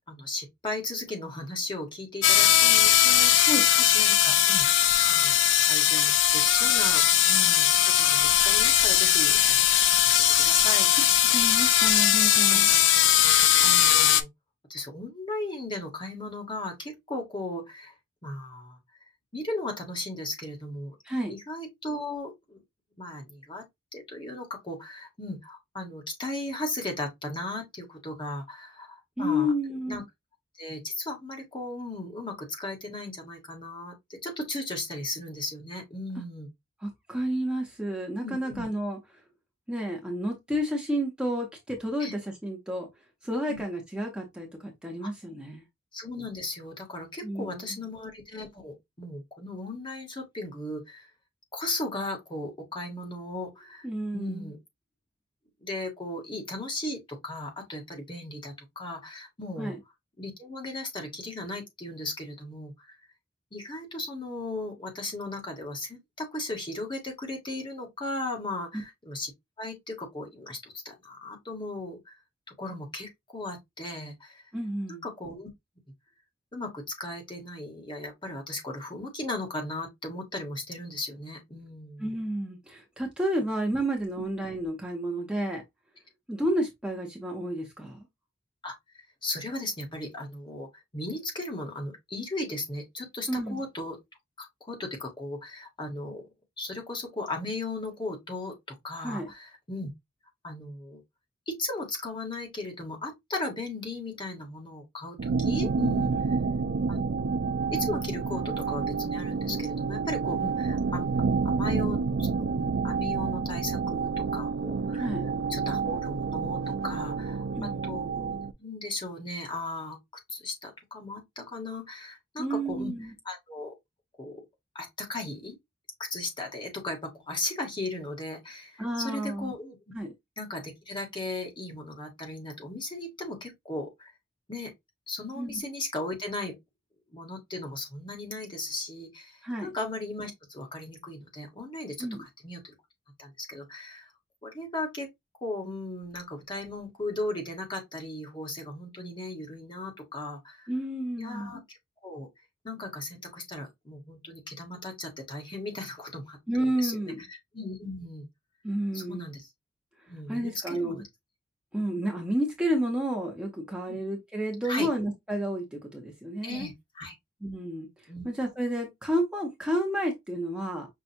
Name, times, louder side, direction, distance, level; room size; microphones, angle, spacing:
voice 1, 0.1-9.7 10.0-10.9 12.5-12.6 13.6-14.3 14.7-17.9 18.2-18.8 19.3-20.9 21.3-22.6 23.0-23.6 23.9-29.5 29.9-30.0 30.5-33.9 34.2-36.5 38.2-38.7 42.0-42.1 43.5-43.6 45.0-45.1 45.9-51.1 51.5-53.9 54.1-54.6 55.6-59.7 60.2-62.9 63.5-69.3 69.6-72.2 72.6-74.4 74.9-75.5 76.5-82.1 88.6-88.7 89.2-94.0 94.4-96.3 96.6-98.5 98.8-99.9 100.4-101.0 101.5-106.4 106.9-107.4 107.7-111.1 111.4-115.1 115.5-120.0 120.3-122.9 123.2-123.7 124.2-124.4 124.7-125.6 126.0-129.8 130.4-134.1 134.5-134.7 135.1-136.6 137.1-142.7 143.2-144.1 144.4-145.1 145.4-150.7 151.2-151.8 152.0-152.3 152.6-156.4 156.8-158.3 158.9-159.5 160.1-161.0 163.9-164.0 164.6-164.9 166.4-167.1 168.1-168.2, left 2 dB, 25° left, 1.2 m, -36 dB
sound 1, 2.2-14.2, left 11 dB, 75° left, 0.4 m, -20 dB
voice 2, 11.3-12.7 21.0-21.3 29.2-30.0 36.8-39.0 39.7-42.9 43.2-45.6 47.2-47.8 53.8-54.5 59.6-59.8 74.5-75.0 82.0-85.6 86.3-88.0 93.3-93.6 99.0-99.3 115.0-115.2 117.6-117.8 122.4-123.1 128.8-129.5 129.9-130.1 135.4-135.6 139.4-139.7 142.0-142.2 150.7-151.5 156.5-157.2 158.6-159.3 160.3-161.0 161.7-166.7 167.4-167.9 168.2-170.9, equal, 5° right, 0.9 m, -31 dB
sound 2, 105.2-118.5, right 5 dB, 90° right, 0.4 m, -29 dB
5.8 x 2.4 x 2.6 m
head